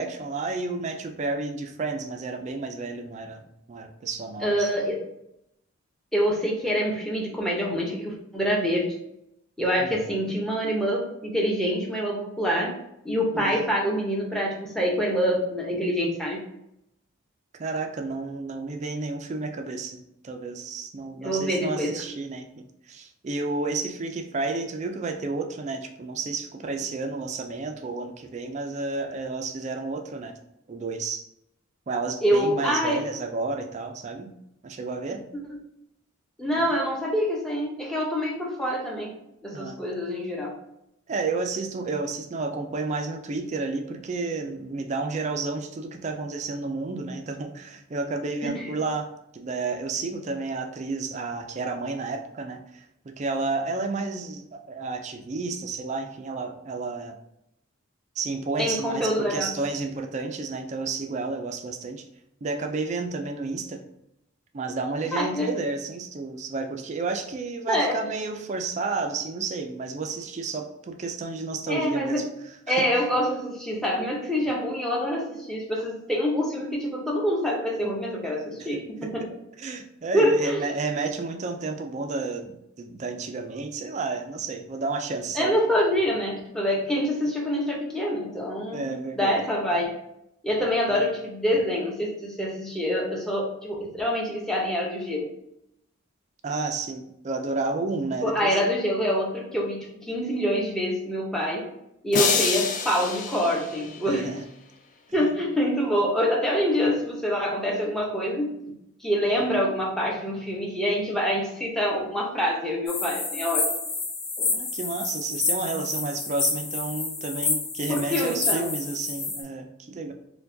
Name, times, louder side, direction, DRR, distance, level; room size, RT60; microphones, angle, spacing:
voice 1, 0.0-4.7 9.8-10.0 13.3-13.6 17.5-22.5 22.9-30.4 30.7-31.3 31.9-34.3 34.6-35.2 39.5-39.8 41.1-57.2 58.2-62.1 62.4-63.8 64.5-72.3 72.7-72.9 78.6-79.2 79.6-85.6 88.7-89.4 90.9-91.1 96.4-98.7 102.3-102.4 104.1-104.5 105.2-105.3 114.5-120.1, right 3 dB, 35° right, 5 dB, 0.3 m, -31 dB
voice 2, 4.4-5.0 6.1-9.0 9.6-12.7 13.0-16.4 21.2-21.9 32.2-33.0 35.5-35.6 36.4-39.1 39.4-40.5 48.4-48.7 58.6-59.5 65.1-65.5 67.7-68.0 71.7-72.2 72.7-79.3 80.1-80.6 85.3-89.9 90.4-95.3 98.2-101.7 102.0-104.3 105.1-108.7 109.0-113.6 114.4-114.5 117.9-118.7, equal, 5° left, -3 dB, 0.7 m, -26 dB
sound 1, 102.1-104.4, left 6 dB, 40° left, 0.3 m, -27 dB
sound 2, 112.9-119.4, left 3 dB, 85° left, 1.2 m, -29 dB
4.5 x 2.2 x 2.6 m, 0.80 s
head